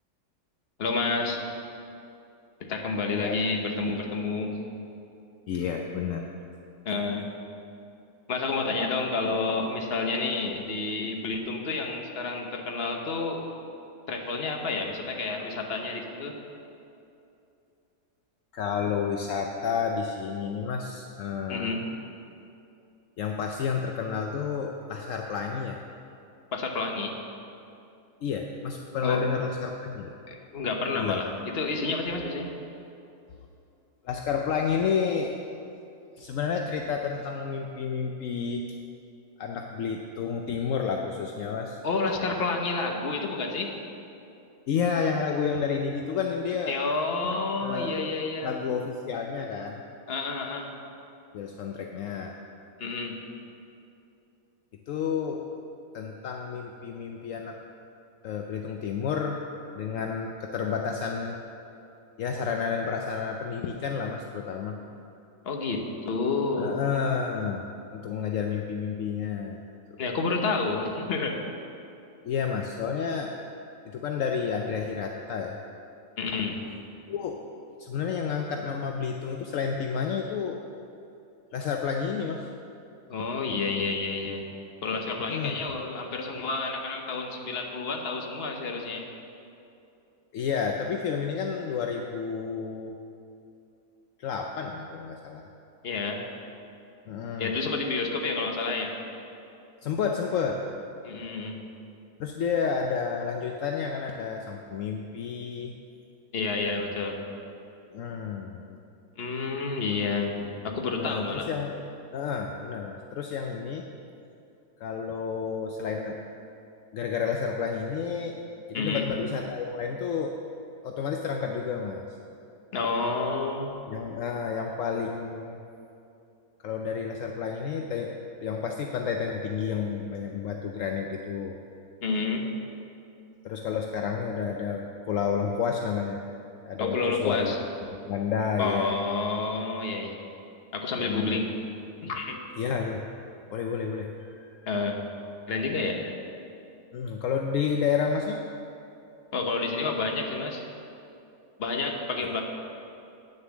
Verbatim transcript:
Halo Mas, kita kembali lagi bertemu-bertemu. Iya, benar. Nah, Mas aku mau tanya dong, kalau misalnya nih di Belitung tuh yang sekarang terkenal tuh travelnya apa ya? Maksudnya kayak wisatanya di situ? Kalau wisata di sini nih, Mas, eh, Mm-mm. yang pasti yang terkenal tuh Laskar Pelangi ya. Pasar Pelangi? Iya, Mas pernah dengar Oh, Laskar Pelangi nggak? nggak pernah Iya. malah. Itu isinya apa sih Mas biasanya? Laskar Pelangi ini sebenarnya cerita tentang mimpi-mimpi anak Belitung Timur lah khususnya, Mas. Oh, Laskar Pelangi lagu itu bukan sih? Iya, yang lagu yang dari ini itu kan dia Eh, Oh, iya eh, iya iya. lagu ofisialnya kan, Ah, ah, ah. dari soundtracknya. Mm-mm. Itu tentang mimpi-mimpi anak eh, Belitung Timur dengan keterbatasan ya sarana dan prasarana pendidikan lah mas terutama. Oh gitu. Heeh, untuk mengejar mimpi-mimpinya gitu. Nih aku baru tahu. Iya mas, soalnya itu kan dari Andrea Hirata ya. Mm-mm. Itu sebenarnya yang ngangkat nama Belitung itu selain timanya itu Laskar Pelangi ini mas. Oh iya iya iya iya. Kalau Laskar Pelangi kayaknya Heeh. hampir semua anak-anak tahun sembilan puluhan-an tahu semua sih harusnya. Iya, tapi film ini kan dua ribu delapan kalau nggak salah. Iya. Ya itu sempat di Heeh. bioskop ya kalau nggak salah ya. Sempet sempet. Hmm. Terus dia ada lanjutannya kan ada Sang Pemimpi. Iya iya betul. Hmm. Hmm iya. Aku baru tahu Nah, terus malah. yang ah, benar. Terus yang ini kalau selain gara-gara Laskar Pelangi ini, jadi tempat-tempat Hmm. wisata yang lain tuh otomatis terangkat juga, Mas. Yang Oh. ah, yang paling kalau dari Laskar Pelangi ini te- yang pasti Pantai Tanjung Tinggi yang banyak batu granit itu. Hmm. Terus kalau sekarang udah ada Pulau Lengkuas namanya. Ada Oh Pulau mercusuar Lengkuas. Belanda ya. Oh iya iya. Aku sambil googling. Hmm. Iya, iya. Boleh, boleh, boleh. Eh, keren juga ya. Hmm, kalau di daerah Masnya, Oh kalau di sini mah banyak sih mas. Banyak pakai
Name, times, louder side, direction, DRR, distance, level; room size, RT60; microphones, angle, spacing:
voice 1, 0.8-1.5 2.6-4.6 6.8-7.3 8.3-13.5 14.1-16.3 21.5-21.9 26.5-27.1 29.0-29.3 30.3-32.5 41.8-43.7 46.7-48.6 50.1-50.7 52.8-53.3 65.4-66.7 70.0-71.4 76.2-76.6 83.1-84.5 84.8-89.0 95.8-96.3 97.4-98.9 101.0-101.6 106.3-107.2 109.2-111.5 118.7-119.0 122.7-123.7 132.0-132.5 136.8-137.6 138.6-140.2 140.7-141.5 142.0-142.4 144.7-145.0 145.5-146.1 149.3-150.6 151.6-152.4, left 3 dB, 50° left, 2 dB, 1.2 m, -29 dB
voice 2, 5.5-6.3 18.5-21.8 23.2-25.8 28.2-30.1 31.0-31.2 34.0-35.4 36.2-38.6 39.4-41.8 44.7-46.8 47.6-48.0 48.4-49.8 51.3-52.4 54.9-55.4 55.9-57.6 58.2-59.4 59.7-61.4 62.2-64.8 66.6-67.6 67.9-69.6 72.2-73.3 73.9-75.6 77.1-77.4 77.8-80.6 81.5-82.5 85.3-85.6 90.3-92.9 94.2-95.4 97.1-97.5 99.8-100.6 102.2-105.7 107.9-108.8 111.0-111.7 112.1-113.8 114.8-116.2 116.9-118.3 118.7-120.3 120.8-122.0 123.9-125.6 126.6-128.1 128.4-131.6 133.4-136.2 136.6-137.5 138.0-138.9 141.0-141.4 142.6-143.0 143.5-144.7 146.9-148.4, left 6 dB, 70° left, 2 dB, 1.0 m, -30 dB
9.3 x 6.7 x 7.1 m, 2.7 s
omnidirectional pair, 1.4 m